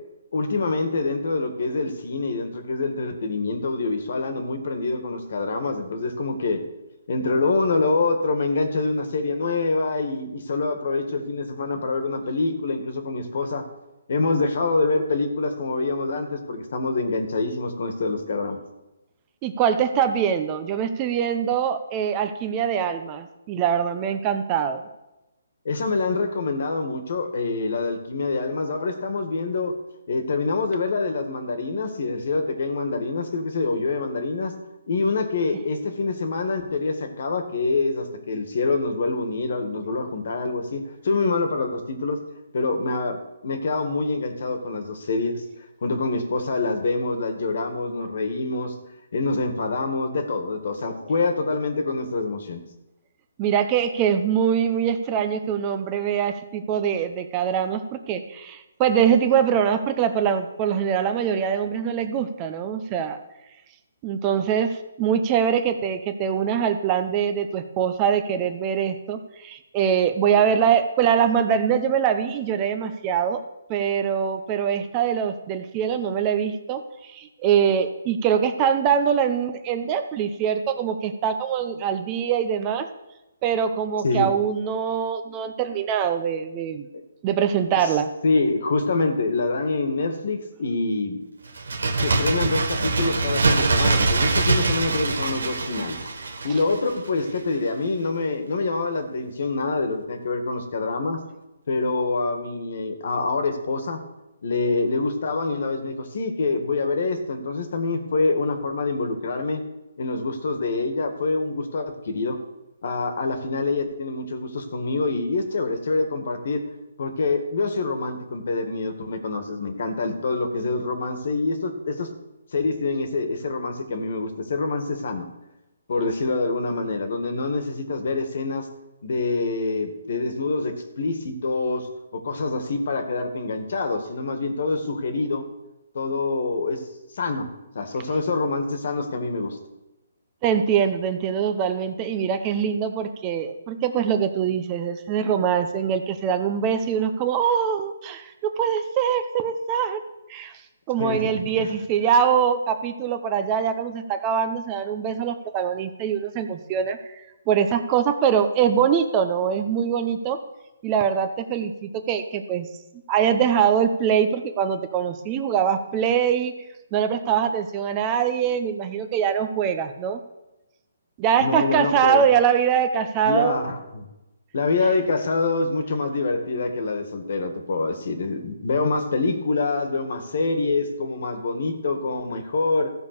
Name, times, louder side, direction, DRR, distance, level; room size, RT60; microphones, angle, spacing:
voice 1, 0.3-6.6 7.1-13.6 14.1-18.6 25.6-29.7 30.1-34.5 34.9-42.2 42.5-45.4 45.8-48.7 49.1-52.6 84.0-84.3 88.2-91.2 92.0-96.0 96.4-101.2 101.7-104.0 104.4-109.6 110.0-112.4 112.8-116.6 117.0-122.1 122.5-125.3 125.9-128.6 129.0-131.8 132.1-135.4 135.9-136.8 137.1-137.5 137.7-139.6 151.0-151.3 151.6-151.7 171.4-172.2 173.2-174.1 174.5-182.9, left 3 dB, 60° left, 7 dB, 1.8 m, -25 dB
voice 2, 19.4-24.9 53.4-63.2 64.0-73.4 73.7-76.8 77.1-82.9 83.4-86.9 87.2-88.1 140.4-150.0 150.3-150.5 150.9-160.4 160.8-162.7 163.1-166.5 166.9-170.2 171.2-173.6, right 8 dB, 25° right, 8 dB, 0.7 m, -23 dB
Bird, 91.5-97.1 97.4-97.5, right 3 dB, 85° right, 1.3 m, -23 dB
14.5 x 5.1 x 6.8 m, 0.98 s
hypercardioid pair, 155°, 0 cm